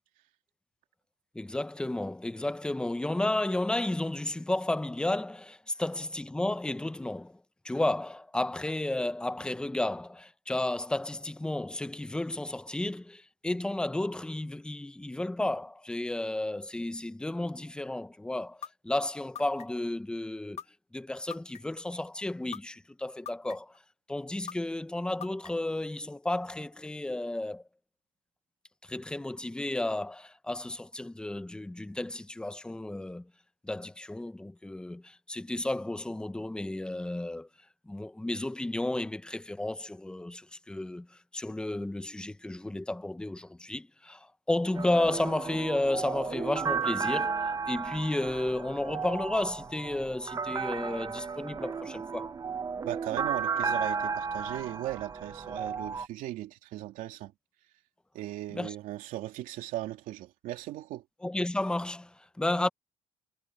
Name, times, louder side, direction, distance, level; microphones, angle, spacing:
voice 1, 1.3-7.4 7.6-20.6 20.9-23.7 24.1-27.6 28.8-33.3 33.6-37.5 37.9-52.3 58.5-58.7 61.2-62.7, left 1 dB, 5° left, 0.7 m, -32 dB
sound 1, 18.6-18.7 19.3-19.9 20.6-20.7 21.3-21.8 22.5-22.6 23.3-23.8 24.5-24.6 25.2-25.7, left 9 dB, 50° left, 1.2 m, -40 dB
sound 2, 44.8-56.1, right 5 dB, 25° right, 1.1 m, -34 dB
voice 2, 52.8-57.3 58.1-61.0, right 15 dB, 80° right, 2.8 m, -37 dB
cardioid pair, 120°, 14 cm